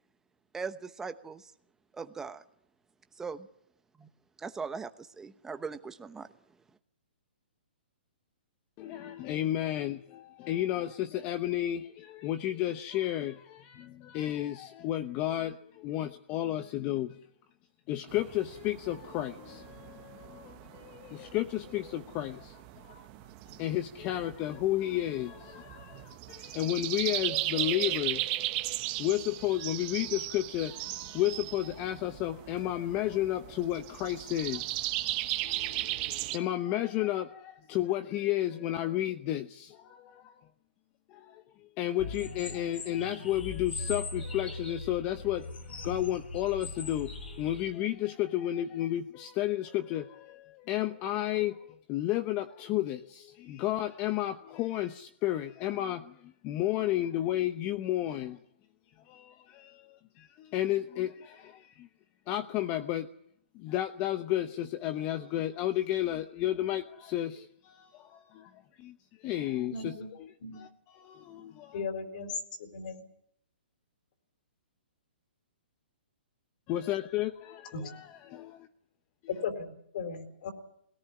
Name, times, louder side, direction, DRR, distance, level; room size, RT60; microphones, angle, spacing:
voice 1, 0.5-1.5 1.9-2.4 3.2-3.5 4.0-4.1 4.4-6.3, right 5 dB, 10° right, 10 dB, 1.0 m, -39 dB
voice 2, 8.8-17.2 17.9-23.0 23.5-28.4 29.0-34.8 35.4-40.3 41.1-41.4 41.8-58.4 59.1-61.9 62.3-63.1 63.5-68.5 68.8-69.9 70.5-70.7 70.9-71.8 76.7-78.7, left 13 dB, 25° left, 9 dB, 0.8 m, -32 dB
sound 1, 18.1-36.4, right 15 dB, 30° right, 1.2 m, -37 dB
sound 2, 42.0-47.7, left 3 dB, 85° left, 7.8 m, -40 dB
voice 3, 69.7-70.1 70.4-70.6 71.7-73.0 77.7-77.9 79.3-80.5, left 5 dB, 55° left, 7 dB, 4.2 m, -37 dB
21.5 x 18.0 x 9.8 m, 0.74 s
hypercardioid pair, 150°, 6 cm